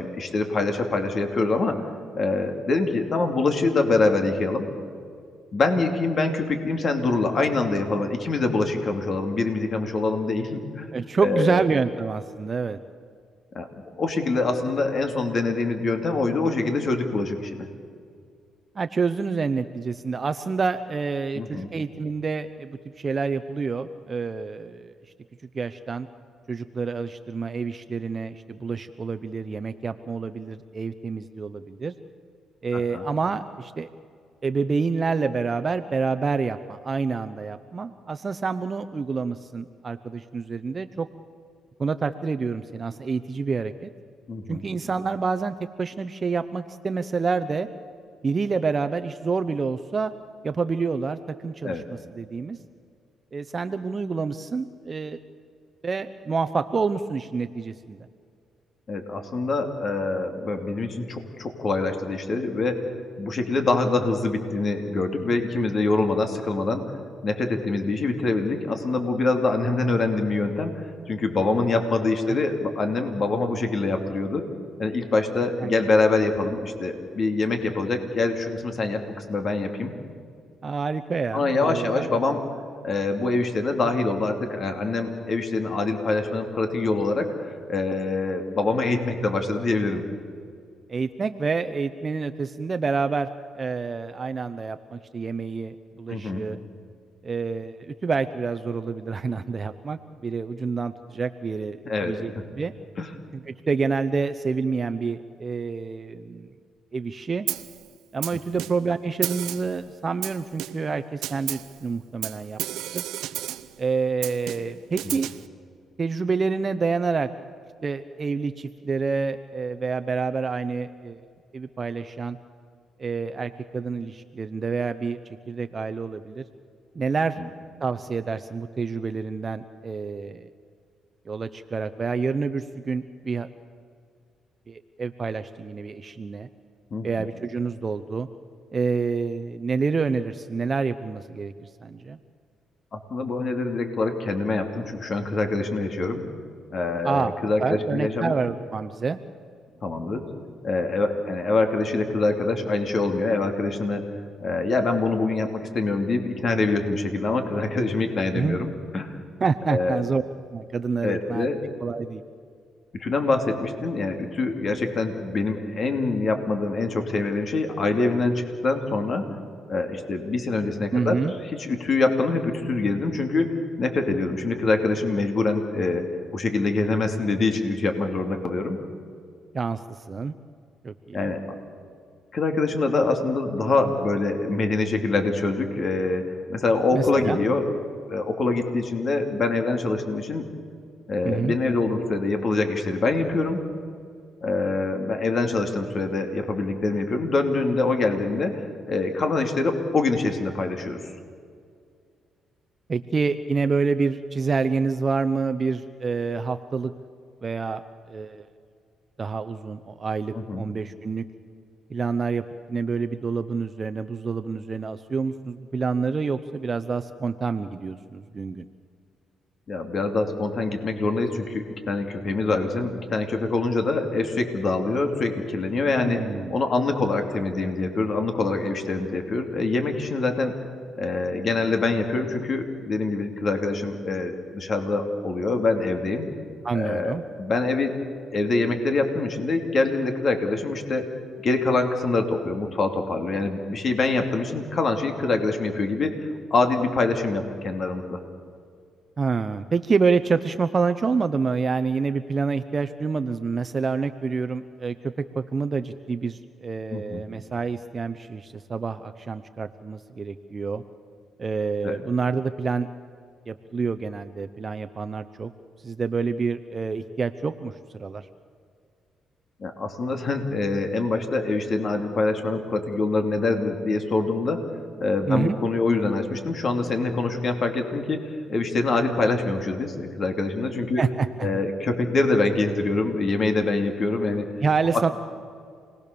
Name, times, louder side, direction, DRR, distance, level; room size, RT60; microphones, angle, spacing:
voice 1, 0.0-1.8 2.1-4.7 5.5-10.9 11.2-11.6 13.5-13.7 13.9-17.7 21.3-21.7 32.7-33.0 44.3-44.6 51.6-51.8 58.9-62.8 63.2-66.9 67.2-74.5 74.8-79.9 81.3-82.4 82.8-90.0 96.1-96.4 101.9-102.1 103.0-103.1 127.4-127.5 136.9-137.1 142.9-146.2 146.7-148.3 149.8-150.2 150.6-154.1 154.4-159.2 159.7-160.0 161.0-161.6 162.9-169.3 169.7-171.2 171.5-176.0 176.3-178.8 181.1-181.6 182.3-187.7 188.1-190.5 191.1-193.6 194.4-201.0 210.3-210.7 219.7-226.2 226.5-230.5 231.0-236.3 236.7-237.9 238.3-241.0 241.4-246.1 246.5-248.2 256.9-257.2 261.8-262.0 269.6-274.6 275.0-281.0 281.4-284.5 284.9-285.1, left 3 dB, 45° left, 5 dB, 2.8 m, -25 dB
voice 2, 10.9-12.8 18.7-24.9 25.5-26.1 26.5-31.9 32.6-33.9 34.4-41.1 41.8-43.9 44.5-47.7 48.2-50.1 50.4-52.6 53.3-55.2 55.8-58.1 72.3-72.4 75.6-75.8 80.6-82.1 90.9-93.3 93.6-96.6 97.2-102.7 103.3-106.5 106.9-107.5 108.1-112.6 112.9-113.0 113.8-115.3 116.0-117.3 117.8-121.2 121.5-122.4 123.0-125.2 125.5-126.4 126.9-127.4 127.8-130.5 131.3-133.5 134.7-136.5 137.0-138.3 138.7-142.2 147.0-147.3 147.6-149.2 158.3-158.6 159.4-160.2 160.5-161.5 161.8-162.2 170.9-171.3 179.5-180.3 180.8-181.3 186.9-187.4 191.2-191.6 202.9-206.9 207.4-207.8 208.1-208.5 209.2-211.3 211.9-218.6 226.0-226.6 236.6-237.2 249.2-260.8 261.4-262.9 263.5-265.5 265.8-268.3 275.3-275.6 281.0-281.6 284.6-285.1, right 4 dB, 35° right, 9 dB, 0.8 m, -27 dB
Snare drum, 107.5-107.8 108.2-108.9 109.2-109.8 110.2-110.9 111.2-111.7 112.2-113.7 114.2-115.5, right 13 dB, 85° right, 0.8 m, -32 dB
28.5 x 19.5 x 6.9 m, 2.2 s
cardioid pair, 90°, 0 cm